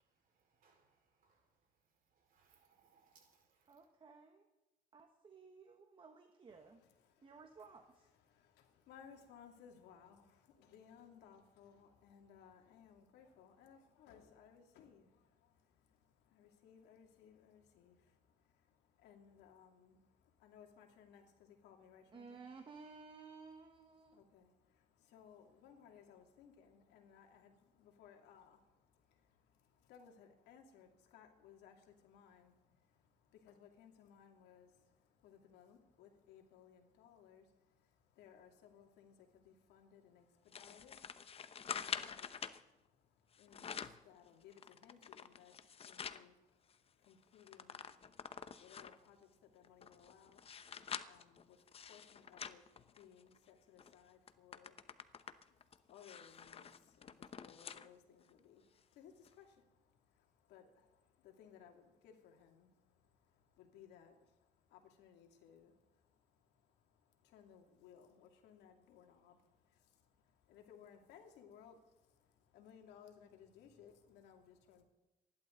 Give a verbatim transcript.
Okay, I see you. Malikia, your response? My response is wow, beyond thoughtful, and uh, I am grateful, and of course I receive. I receive, I receive, I receive. And um, I know it's my turn next because he called me, right? Mm-hmm. Okay. So one part is I was thinking, and I had, before uh, Douglas had answered, Scott was actually to mine, because what came to mind was, with a, with a billion dollars, there are several things that could be funded and expedited. And that'll give it to him to invest into completing whatever projects that that money will allow, um, with a portion of it being set to the side for other things, whatever those things would be, to his discretion. But the thing that I would get for him would be that opportunity to turn the wheel or turn that doorknob. And if it were in fantasy world, a million dollars and I could just do shit, then I would just turn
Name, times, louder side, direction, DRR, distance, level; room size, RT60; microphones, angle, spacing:
voice 1, 0.0-1.5 2.1-3.8, right 5 dB, 55° right, 2 dB, 4.7 m, -73 dB
voice 2, 3.7-4.5 4.9-6.8 7.2-8.1 22.1-24.2, right 4 dB, 30° right, 5 dB, 1.3 m, -56 dB
voice 3, 6.5-7.4 7.7-22.4 24.0-74.8, left 8 dB, 85° left, 3 dB, 2.6 m, -63 dB
going through the papers, 40.5-42.6 43.3-44.0 44.5-46.2 46.7-46.8 47.0-49.1 49.6-53.4 53.8-54.0 54.3-57.9 58.3-58.4 59.2-59.3, left 7 dB, 35° left, 0.8 m, -47 dB
28.0 x 11.5 x 3.9 m, 1.0 s
cardioid pair, 110°, 17 cm